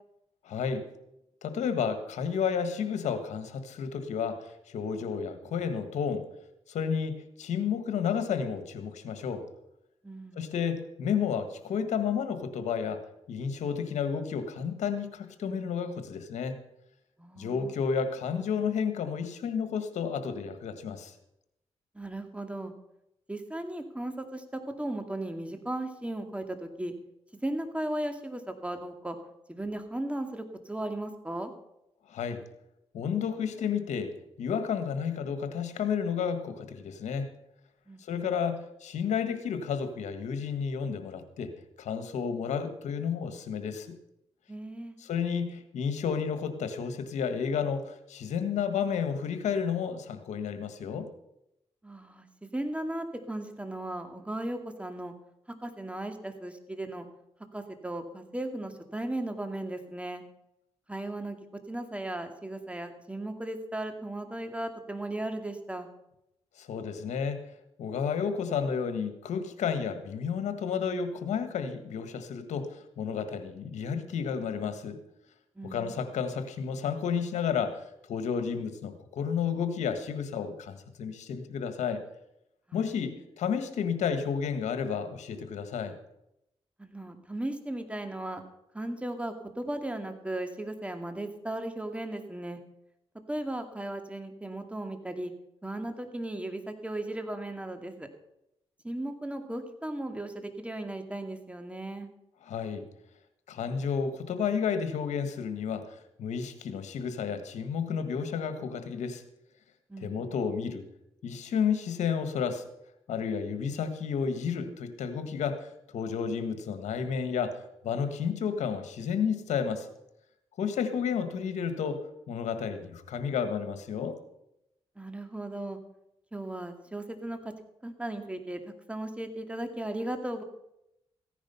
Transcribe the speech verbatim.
はい。例えば、会話や仕草を観察するときは、表情や声のトーン、それに沈黙の長さにも注目しましょう。そしうん。て、メモは聞こえたままの言葉や印象的な動きを簡単に書き留めるのがコツですね。状あ況や感情の変化も一緒に残すと後で役立ちます。あ、なるほど。実際に観察したことをもとに短いシーンを書いたとき、自然な会話や仕草かどうか自分で判断するコツはありますか？はい。音読してみて、違和感がないかどうか確かめるのが効果的ですね。それかうんうん。ら、信頼できる家族や友人に読んでもらって、感想をもらうというのもおすすめです。へえ。それに、印象に残った小説や映画の自然な場面を振り返るのも参考になりますよ。ああ、自然だなって感じたのは、小川洋子さんの博士の愛した数式での博士と家政婦の初対面の場面ですね。会話のぎこちなさや仕草や沈黙で伝わる戸惑いがとてもリアルでした。そうですね。小川洋子さんのように空気感や微妙な戸惑いを細やかに描写すると物語にリアリティが生まれます。他のうん。作家の作品も参考にしながら登場人物の心の動きや仕草を観察してみてください。もはい。し試してみたい表現があれば教えてください。あの、試してみたいのは、感情が言葉ではなく仕草や間で伝わる表現ですね。例えば、会話中に手元を見たり、不安な時に指先をいじる場面などです。沈黙の空気感も描写できるようになりたいんですよね。はい。感情を言葉以外で表現するには無意識の仕草や沈黙の描写が効果的です。手うん。元を見る、一瞬視線をそらす、あるいは指先をいじるといった動きが登場人物の内面や場の緊張感を自然に伝えます。こうした表現を取り入れると物語に深みが生まれますよ。なるほど。今日は小説の書き方についてたくさん教えていただきありがとう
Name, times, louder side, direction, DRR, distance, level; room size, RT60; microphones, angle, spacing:
voice 1, 0.4-0.9 1.4-6.2 6.7-9.5 10.3-13.0 13.3-16.6 17.4-21.1 32.1-32.4 32.9-34.1 34.4-37.3 38.0-41.5 41.8-43.9 45.0-51.1 66.6-67.4 67.8-75.0 75.6-82.0 82.7-86.0 102.4-102.8 103.5-109.2 110.0-110.8 111.2-112.6 113.1-119.9 120.6-124.1, left 6 dB, 85° left, 9 dB, 1.6 m, -31 dB
voice 2, 10.0-10.5 17.2-17.7 21.9-22.7 23.3-26.9 27.3-29.2 29.5-31.5 37.9-38.3 44.5-45.0 51.8-55.1 55.6-57.1 57.5-60.2 60.9-61.4 61.7-65.9 75.6-76.0 82.7-83.0 86.8-88.4 88.7-92.6 93.3-95.3 95.6-98.1 98.8-102.1 109.9-110.3 120.6-120.8 125.0-125.8 126.3-127.5 127.8-128.6 128.9-130.4, right 1 dB, 10° right, 6 dB, 2.3 m, -36 dB
15.5 x 10.0 x 5.6 m, 0.83 s
cardioid pair, 60°, 12 cm